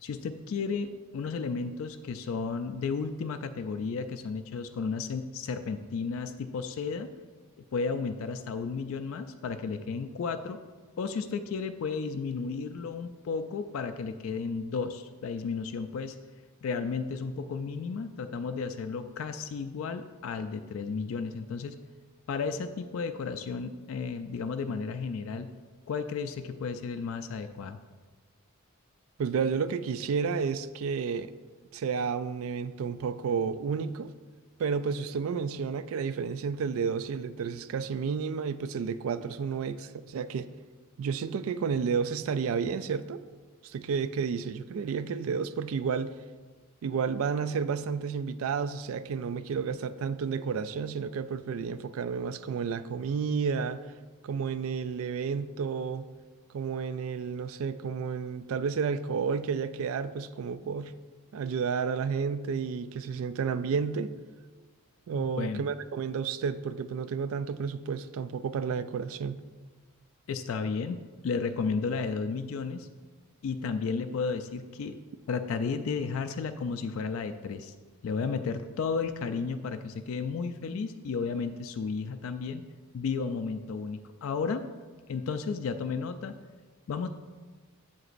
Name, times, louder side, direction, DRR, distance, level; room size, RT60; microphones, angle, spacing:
voice 1, 0.0-7.1 7.6-10.6 11.0-16.2 16.6-21.8 22.3-25.5 25.9-27.8 65.1-65.6 70.3-72.9 73.4-75.0 75.3-77.7 78.0-82.6 82.9-84.7 85.1-86.4 86.9-87.1, left 5 dB, 65° left, 8 dB, 0.3 m, -33 dB
voice 2, 29.2-31.3 31.7-34.1 34.6-40.5 41.0-43.2 43.6-46.2 46.8-53.8 54.2-56.1 56.5-60.9 61.3-64.1 65.1-69.4, right 6 dB, 70° right, 14 dB, 0.3 m, -31 dB
7.9 x 7.1 x 2.5 m, 1.4 s
head